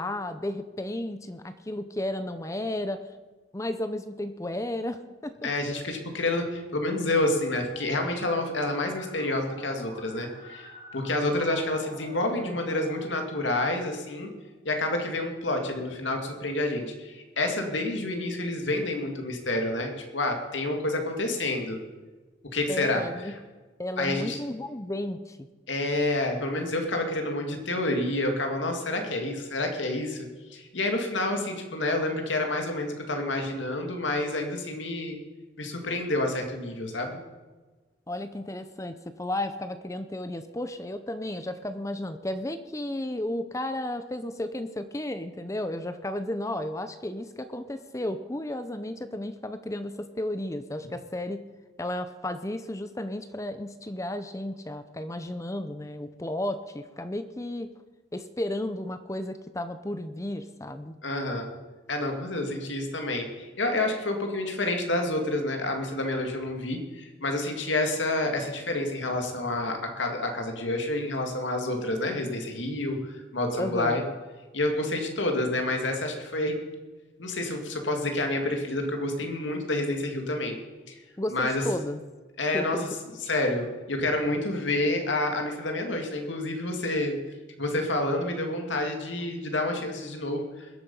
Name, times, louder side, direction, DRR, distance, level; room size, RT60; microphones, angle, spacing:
voice 1, 0.0-3.0 3.5-5.5 22.7-23.3 23.8-25.4 38.1-51.4 51.8-57.7 58.1-60.9 73.6-74.0 81.2-82.0 82.5-82.9, left 1 dB, 15° left, 10 dB, 0.6 m, -33 dB
voice 2, 5.4-14.3 14.6-21.8 22.5-23.3 24.0-24.4 25.7-35.2 35.6-37.2 61.0-61.5 61.9-74.0 74.5-76.6 77.2-80.6 80.9-81.0 81.3-81.6 82.4-82.8 83.3-87.2 87.6-90.7, left 2 dB, 90° left, 3 dB, 2.3 m, -29 dB
Musical instrument, 7.5-13.1, left 1 dB, 45° left, 3.1 m, -48 dB
21.0 x 8.6 x 5.5 m, 1.3 s
head